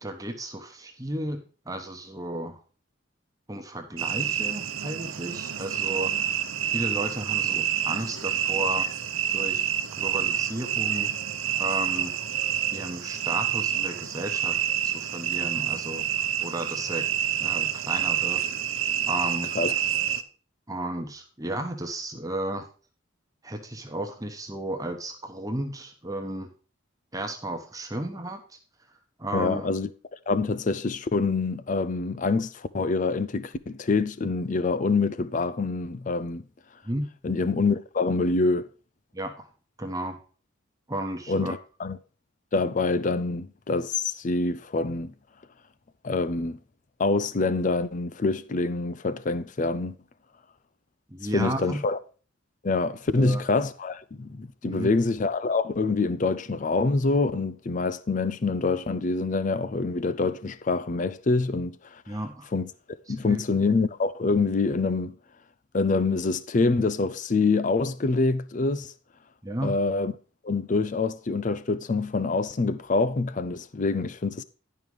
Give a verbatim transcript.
Da geht es so viel, also so um Vergleiche eigentlich. Also viele Leute haben so Angst davor, durch Globalisierung ähm, ihren Status in der Gesellschaft zu verlieren, also oder dass er äh, kleiner wird. Ähm, Krass. Und ja, das äh, hätte ich auch nicht so als Grund ähm, erstmal auf dem Schirm gehabt. Ja, Ähm, also die haben tatsächlich schon ähm, Angst vor ihrer Integrität in ihrer unmittelbaren, ähm, hm, in ihrem unmittelbaren Milieu ja, genau. Und und äh, haben Angst dabei dann, dass sie von ähm, Ausländern, Flüchtlingen verdrängt werden. Das finde ich dann ja, schon, ja, finde ich äh, krass, weil die hm, bewegen sich ja alle auch irgendwie im deutschen Raum so und die meisten Menschen in Deutschland, die sind dann ja auch irgendwie der deutschen Sprache mächtig und ja, funkt funktionieren ja auch irgendwie in einem, in einem System, das auf sie ausgelegt ist ja, äh, und durchaus die Unterstützung von außen gebrauchen kann. Deswegen, ich finde es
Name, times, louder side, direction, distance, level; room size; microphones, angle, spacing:
voice 1, 0.0-2.6 3.5-6.2 6.7-8.9 9.3-9.6 9.9-11.1 11.6-12.1 12.7-14.6 14.8-16.1 16.4-17.0 17.4-18.4 19.1-19.5 20.7-22.7 23.4-26.5 27.1-28.4 29.2-29.7 36.8-37.1 39.1-39.5 39.8-40.2 40.9-41.5 51.1-51.8 53.1-53.4 54.6-54.9 62.1-62.5 63.1-63.4 69.4-69.7, right 1 dB, 15° right, 1.1 m, -33 dB
sound 1, 4.0-20.2, right 10 dB, 90° right, 0.8 m, -28 dB
voice 2, 29.3-29.9 30.3-36.4 37.2-38.7 41.3-42.0 42.5-45.1 46.0-46.6 47.0-49.9 51.3-52.0 52.6-62.0 62.5-62.7 63.1-65.2 65.7-68.9 69.6-70.1 70.4-74.4, left 3 dB, 40° left, 0.5 m, -26 dB
11.0 x 5.5 x 4.7 m
head